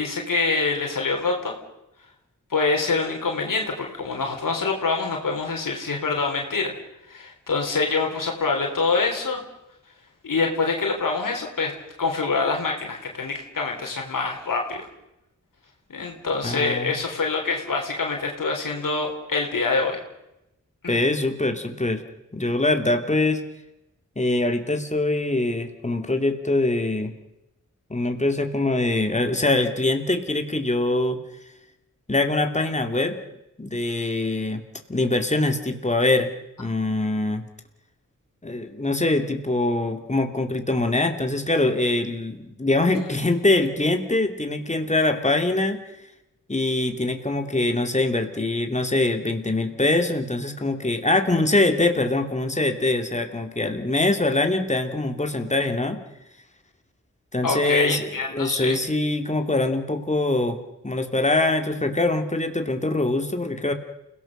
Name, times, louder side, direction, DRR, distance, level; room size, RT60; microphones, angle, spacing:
voice 1, 0.0-1.5 2.5-6.7 7.1-9.4 10.2-11.7 12.0-14.8 15.9-20.0 20.8-21.0 57.4-58.8, left 4 dB, 90° left, 2 dB, 3.7 m, -25 dB
voice 2, 16.4-16.9 20.9-22.0 22.3-23.4 24.2-27.1 27.9-31.2 32.1-33.2 33.6-34.6 34.9-36.3 36.6-37.4 38.4-45.8 46.5-56.0 57.3-60.6 60.8-63.7, left 2 dB, 20° left, 5 dB, 2.7 m, -23 dB
29.5 x 17.5 x 6.7 m, 0.88 s
wide cardioid pair, 65°, 32 cm